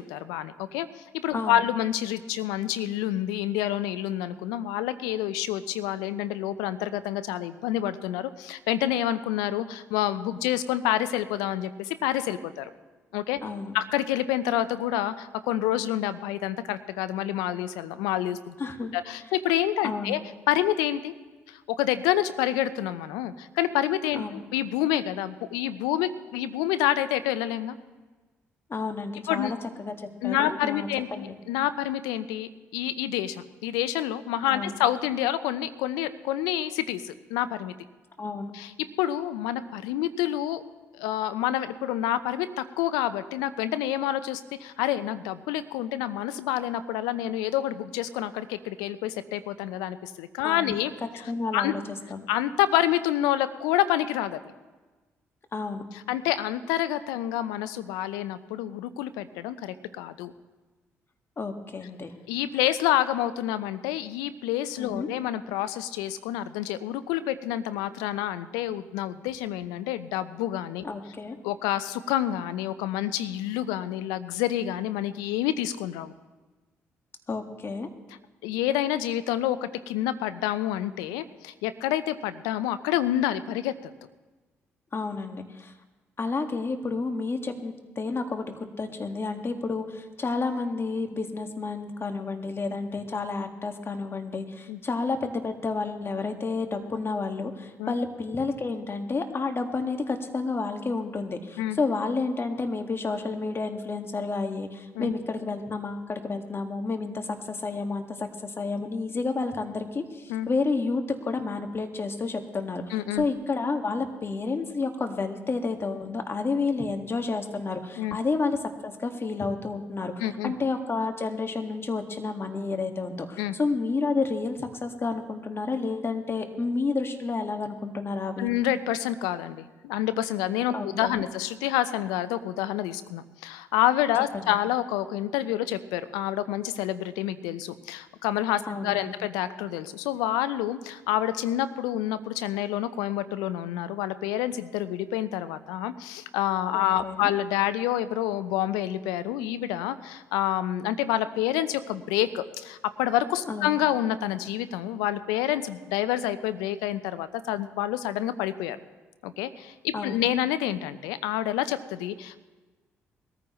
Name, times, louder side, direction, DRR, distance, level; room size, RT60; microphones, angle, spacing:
voice 1, 0.0-12.7 13.1-13.4 13.7-18.5 18.9-20.2 20.5-21.1 21.5-27.8 29.3-29.5 30.2-37.7 38.5-38.7 39.0-40.6 41.0-51.7 52.3-54.4 55.9-60.3 62.3-70.8 71.4-76.1 78.4-83.9 94.7-94.8 97.8-97.9 101.6-101.8 105.0-105.1 110.3-110.5 112.9-113.2 118.0-118.2 120.2-120.5 123.4-123.5 128.4-158.8 159.2-162.4, left 12 dB, 75° left, 13 dB, 0.6 m, -28 dB
voice 2, 13.4-13.7 18.6-19.0 19.8-20.1 24.1-24.4 28.7-31.3 34.5-34.8 38.2-38.5 50.4-50.8 51.3-51.8 52.1-52.3 55.5-55.8 61.4-62.1 64.8-65.1 70.8-71.4 77.3-77.9 84.9-85.7 86.2-120.1 120.4-128.5 130.7-131.2 138.7-139.0 146.7-147.3 153.5-153.7 159.9-160.2, left 4 dB, 35° left, 5 dB, 1.8 m, -30 dB
21.5 x 14.0 x 3.1 m, 1.2 s
hypercardioid pair, 45°, 7 cm